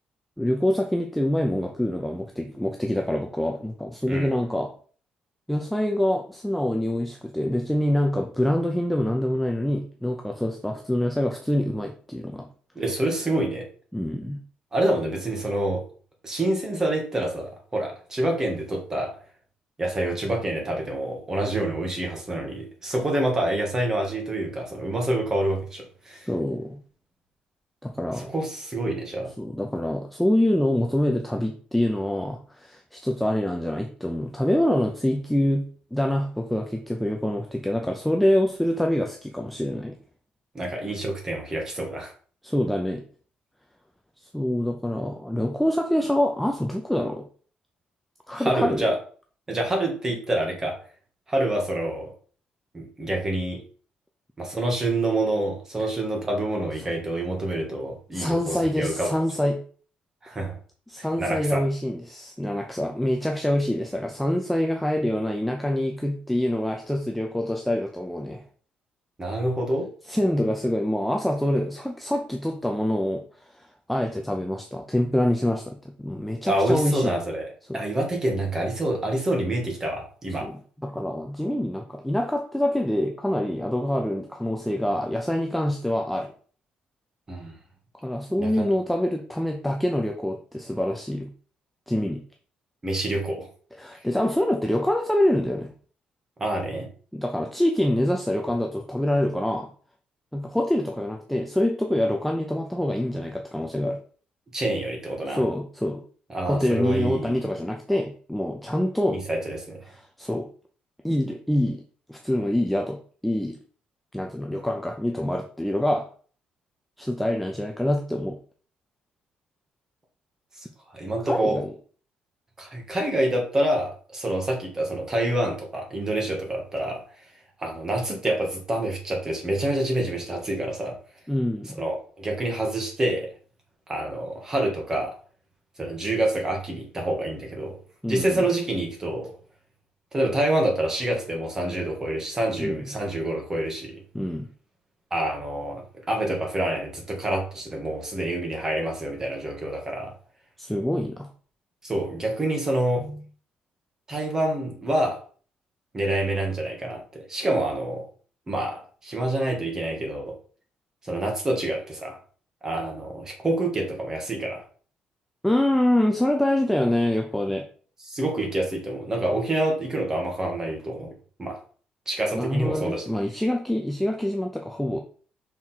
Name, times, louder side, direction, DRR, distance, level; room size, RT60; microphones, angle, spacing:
voice 1, 0.4-4.7 5.5-12.5 13.9-14.4 26.3-26.8 27.8-28.3 29.4-39.9 42.4-43.0 44.3-47.2 48.3-48.9 58.1-59.6 60.9-68.4 70.1-73.2 73.9-77.1 77.7-77.8 80.4-86.3 88.0-91.3 91.9-92.2 93.8-95.7 97.1-99.7 100.3-104.0 105.3-106.0 106.5-109.2 110.2-110.5 111.0-111.8 112.1-113.6 114.1-116.1 117.0-118.4 121.2-121.7 131.3-131.8 138.0-138.4 142.6-142.8 144.1-144.5 150.6-151.3 153.0-153.2 165.4-167.7 172.3-175.0, left 1 dB, ahead, 2 dB, 0.5 m, -25 dB
voice 2, 12.7-13.7 14.7-15.8 16.2-19.1 19.8-26.3 28.2-29.3 40.5-42.1 48.3-49.0 49.5-50.8 51.3-52.1 52.7-53.6 54.4-59.1 60.2-60.5 61.0-61.6 69.2-69.9 76.4-77.5 77.7-80.5 87.3-87.5 88.4-88.7 92.8-93.5 96.4-96.9 104.5-105.4 106.3-107.4 109.1-109.8 120.6-120.7 120.9-121.6 122.6-127.0 127.6-131.0 131.8-133.3 133.9-135.1 135.8-137.8 138.1-139.3 140.1-144.0 145.1-150.1 151.8-153.0 154.1-155.2 155.9-158.1 158.5-160.3 161.0-162.2 162.6-164.6 168.1-171.1 171.4-171.6 172.1-173.1, right 1 dB, 20° right, 1 dB, 1.5 m, -27 dB
5.8 x 3.6 x 4.4 m, 0.43 s
cardioid pair, 170°, 3 cm